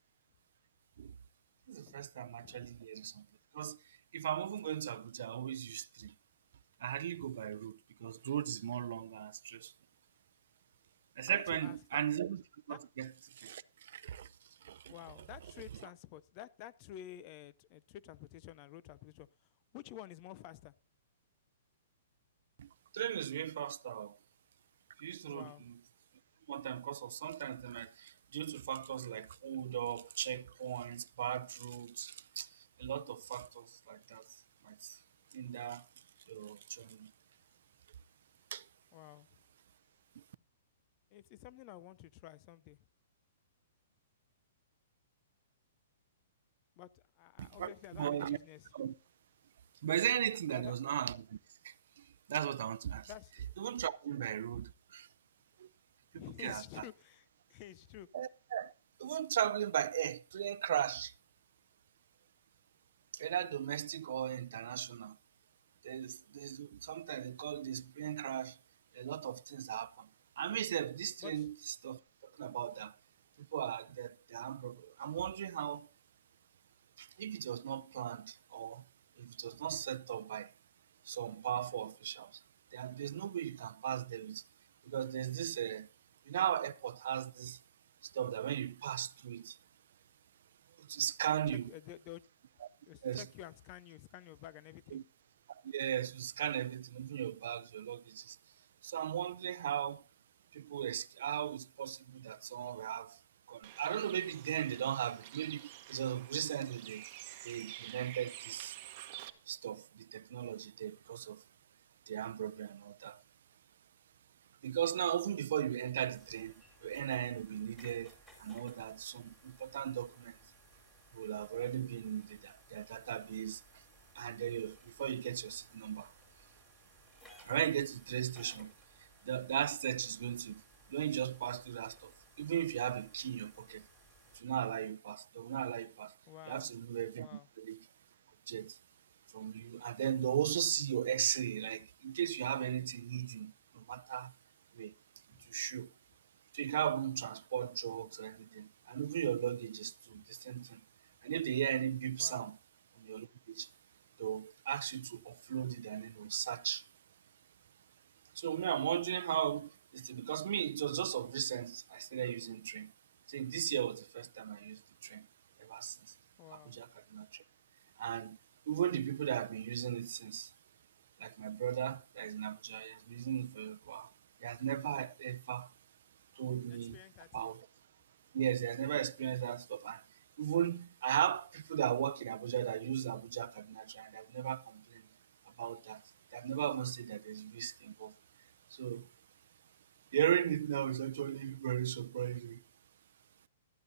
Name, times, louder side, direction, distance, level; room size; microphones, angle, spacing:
voice 1, 1.7-3.3 3.5-6.1 6.8-9.7 11.2-12.4 12.7-14.3 14.6-15.3 15.8-15.9 22.6-24.2 25.0-25.8 26.5-35.0 35.3-35.9 36.3-37.1 38.5-38.7 47.4-48.4 48.7-48.9 49.8-51.4 51.6-53.1 53.6-55.1 55.6-55.7 56.1-56.9 58.1-58.7 59.0-61.1 63.1-65.2 65.8-68.6 68.9-70.1 70.4-72.9 73.4-75.9 77.0-78.8 79.2-80.5 81.0-82.4 82.7-84.4 84.8-85.9 86.3-87.6 88.0-89.6 90.8-91.7 93.0-93.3 94.9-95.0 95.5-98.4 98.8-100.0 100.5-103.2 103.5-107.1 107.4-108.8 109.5-111.4 112.1-113.2 114.6-118.1 118.4-120.4 121.1-123.8 124.1-126.1 127.4-128.7 129.0-130.6 130.9-133.9 134.3-136.1 136.5-137.9 138.5-138.8 139.3-144.3 144.7-144.9 145.4-145.9 146.5-150.8 151.2-152.6 153.0-153.7 154.2-156.9 158.3-162.9 163.3-165.3 165.6-166.1 166.5-167.4 168.0-168.4 168.7-170.5 171.2-174.1 174.4-175.7 176.4-177.0 177.3-177.7 178.3-180.1 180.4-185.0 185.5-188.2 188.7-189.1 190.1-192.6, right 10 dB, 65° right, 0.5 m, -37 dB
voice 2, 11.3-12.0 12.7-12.8 14.9-19.3 19.7-20.7 25.3-25.6 38.9-39.3 41.1-42.8 46.8-48.7 50.5-50.7 53.1-53.5 56.1-58.1 71.2-71.5 91.7-92.2 92.9-95.0 136.3-136.7 137.2-137.5 145.3-145.5 152.2-152.5 166.4-166.8 176.7-177.5, left 13 dB, 35° left, 0.6 m, -51 dB
Bird, 103.6-109.3, right 15 dB, 40° right, 1.1 m, -50 dB
sound 1, 116.1-134.4, equal, 10° left, 4.8 m, -63 dB
16.0 x 12.5 x 2.7 m
hypercardioid pair, 150°, 0 cm